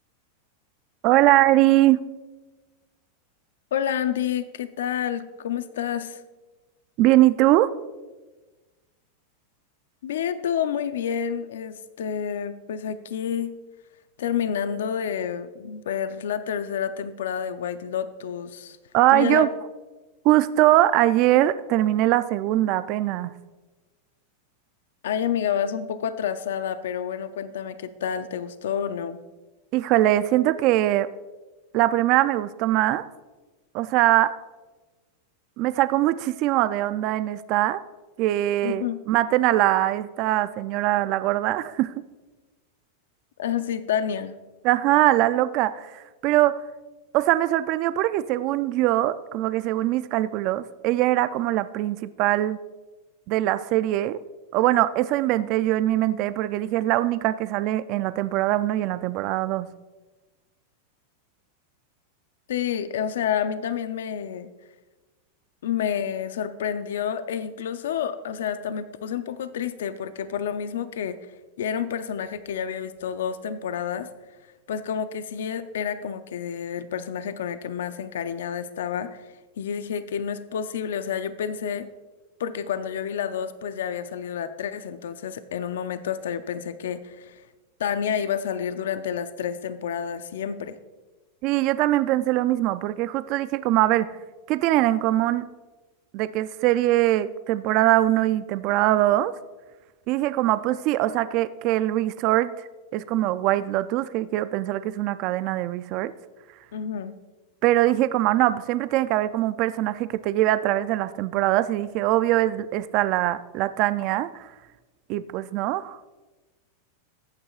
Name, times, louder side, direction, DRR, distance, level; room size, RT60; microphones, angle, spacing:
voice 1, 1.0-2.0 7.0-7.7 18.9-19.5 20.2-23.3 29.7-31.1 31.7-33.0 33.7-34.4 35.6-37.8 38.2-41.9 44.6-46.6 47.1-52.6 53.3-54.2 54.5-59.7 91.4-94.1 94.5-95.5 96.1-99.3 100.1-102.6 102.9-106.1 107.6-114.5 115.1-116.0, right 15 dB, 40° right, 14 dB, 0.3 m, -22 dB
voice 2, 3.7-6.2 10.0-13.6 14.2-18.8 19.1-19.5 25.0-29.2 38.6-39.0 43.4-44.4 62.5-64.5 65.6-71.3 71.6-74.1 74.7-81.9 82.4-87.4 87.8-90.8 106.7-107.1, left 8 dB, 90° left, 12 dB, 0.5 m, -29 dB
14.5 x 8.9 x 2.4 m, 1.2 s
supercardioid pair, 155°, 0 cm